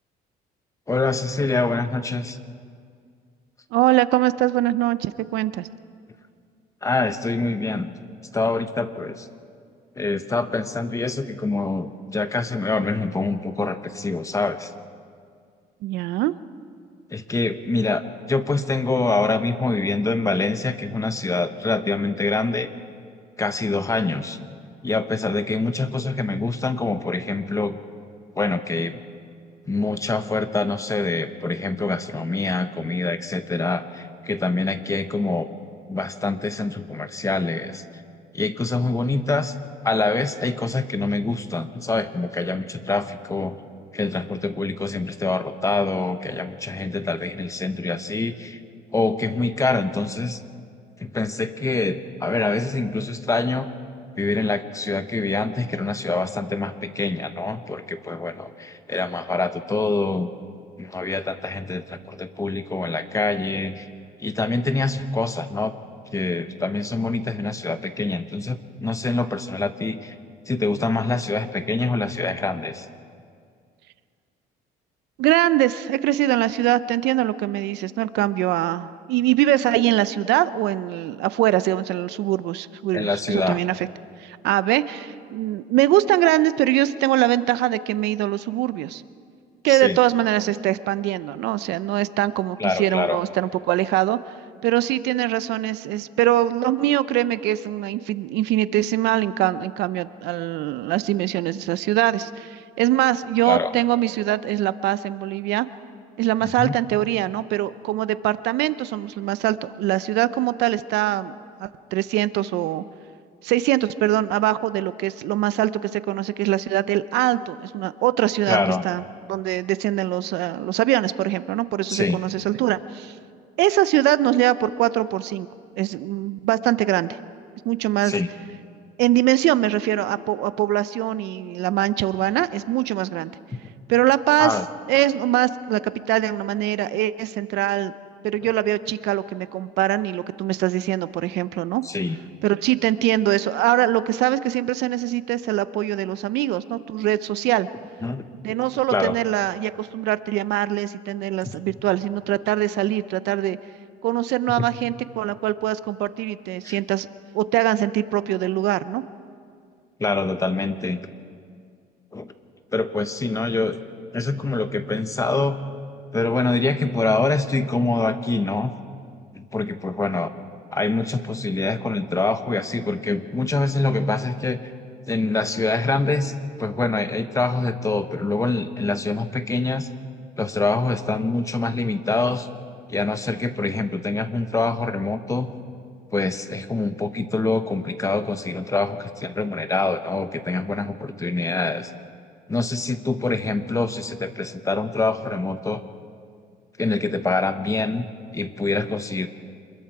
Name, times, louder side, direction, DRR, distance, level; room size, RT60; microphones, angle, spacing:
voice 1, 0.9-2.4 6.8-7.9 8.3-9.3 10.0-14.7 17.1-18.0 18.3-22.7 23.4-24.4 24.8-27.8 28.4-29.0 29.7-35.5 35.9-37.8 38.3-39.5 39.8-43.6 43.9-48.6 48.9-50.4 51.0-53.7 54.2-60.3 60.8-63.9 64.2-65.7 66.1-70.1 70.5-72.9 82.9-83.6 89.7-90.0 92.6-93.2 103.5-103.7 106.6-106.8 118.5-118.8 121.9-122.2 128.0-128.3 133.5-133.6 134.4-134.7 138.4-138.5 141.8-142.2 148.0-148.2 148.9-149.1 151.4-151.6 156.6-156.8 160.0-161.1 162.1-162.3 162.7-163.8 164.1-165.6 166.1-168.7 169.3-170.3 170.7-174.6 175.1-176.3 176.6-179.9 180.4-182.5 182.9-185.5 186.1-191.9 192.5-195.8 196.8-198.1 198.3-199.3, left 3 dB, 20° left, 10 dB, 1.1 m, -25 dB
voice 2, 3.7-5.7 15.8-16.3 75.2-83.9 84.2-89.0 89.6-94.3 94.6-105.7 106.2-111.3 111.6-112.8 113.4-119.0 119.3-123.1 123.6-125.5 125.8-127.2 127.6-128.1 129.0-133.3 133.9-134.6 134.9-137.9 138.2-141.8 142.4-147.7 148.4-153.6 154.0-157.1 157.3-159.0, right 15 dB, 85° right, 16 dB, 0.6 m, -22 dB
27.0 x 21.5 x 4.8 m, 2.2 s
cardioid pair, 110°, 17 cm